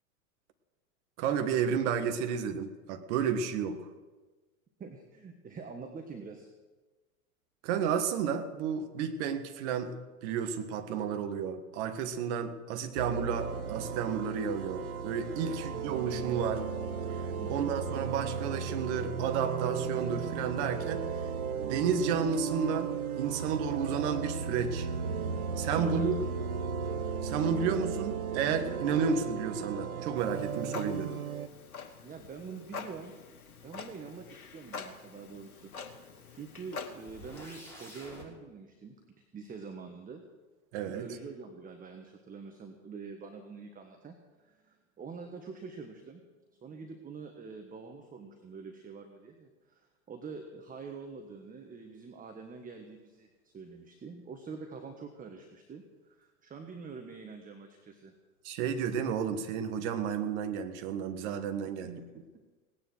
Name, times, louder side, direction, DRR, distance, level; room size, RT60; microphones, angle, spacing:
voice 1, 1.2-3.9 7.6-10.0 10.2-16.7 17.1-21.1 21.6-24.9 25.6-26.1 27.2-31.2 40.7-41.1 58.4-62.0, right 7 dB, 50° right, 7 dB, 1.7 m, -32 dB
voice 2, 4.8-6.5 15.4-15.7 17.4-17.7 25.7-26.1 32.0-33.2 33.6-40.2 40.9-46.2 46.6-58.1 61.8-61.9, right 5 dB, 20° right, 5 dB, 1.5 m, -46 dB
sound 1, 13.0-31.5, right 6 dB, 85° right, 0.9 m, -35 dB
Clock, 30.2-37.6, left 5 dB, 85° left, 1.4 m, -46 dB
sound 2, 37.1-38.3, equal, 5° left, 5.9 m, -48 dB
18.5 x 10.0 x 6.4 m, 1.3 s
figure-of-eight pair, 95°, 42 cm